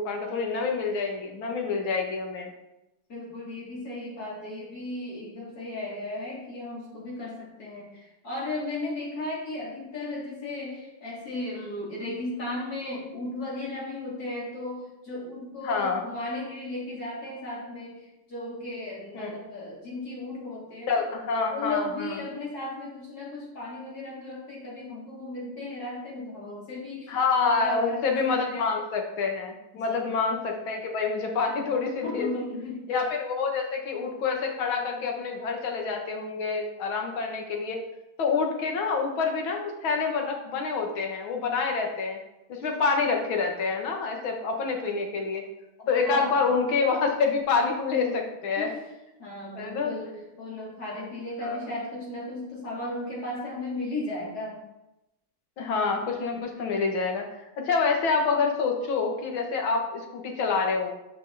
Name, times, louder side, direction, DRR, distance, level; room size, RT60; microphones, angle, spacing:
voice 1, 0.0-2.5 15.6-16.0 19.1-19.4 20.9-22.2 27.1-32.3 32.9-37.8 38.2-42.2 42.5-45.4 45.9-48.7 49.6-49.9 51.4-51.6 55.6-57.3 57.6-60.9, left 4 dB, 80° left, 3 dB, 2.2 m, -27 dB
voice 2, 3.1-20.9 21.5-28.0 28.3-28.7 29.7-30.1 32.0-32.9 45.8-46.4 47.9-48.2 48.6-48.8 49.2-54.6, left 2 dB, 50° left, -5 dB, 3.6 m, -35 dB
12.0 x 5.5 x 4.1 m, 0.91 s
omnidirectional pair, 2.2 m